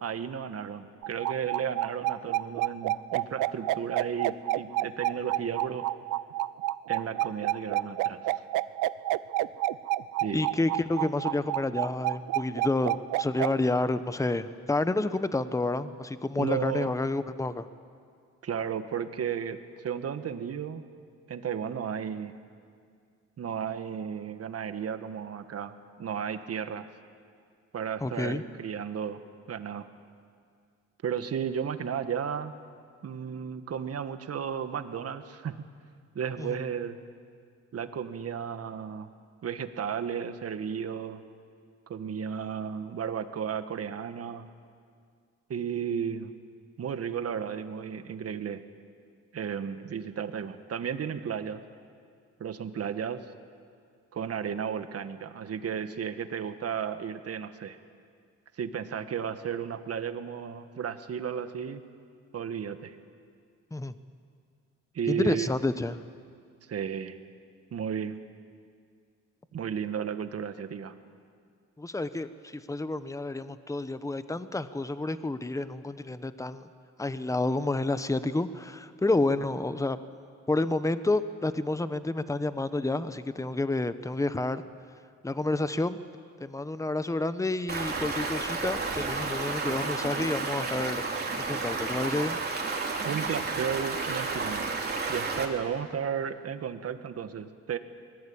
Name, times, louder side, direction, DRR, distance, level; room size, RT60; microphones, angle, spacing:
voice 1, 0.0-5.9 6.9-8.4 10.2-10.4 16.4-16.9 18.4-20.8 21.3-22.3 23.4-26.8 27.7-29.2 29.5-29.9 31.0-32.5 33.0-35.7 36.1-37.0 37.7-39.1 39.4-41.2 41.9-44.5 45.5-46.3 46.8-48.6 49.3-51.6 52.4-53.2 54.1-57.8 58.6-61.8 62.3-63.0 64.9-65.5 66.7-67.2 67.7-68.2 69.5-70.9 93.0-94.7 95.1-97.8, right 7 dB, 50° right, 9 dB, 1.6 m, -34 dB
sound 1, 1.0-13.5, right 15 dB, 85° right, 0.6 m, -28 dB
voice 2, 10.3-17.6 28.0-28.4 36.4-36.6 63.7-63.9 65.1-66.0 71.8-76.6 77.0-80.0 80.5-84.6 85.2-86.0 86.4-91.0 91.4-92.4, left 2 dB, 10° left, 12 dB, 1.0 m, -29 dB
Stream, 87.7-95.5, right 3 dB, 35° right, 3.5 m, -31 dB
24.5 x 19.5 x 8.8 m, 2.2 s
cardioid pair, 90°, 30 cm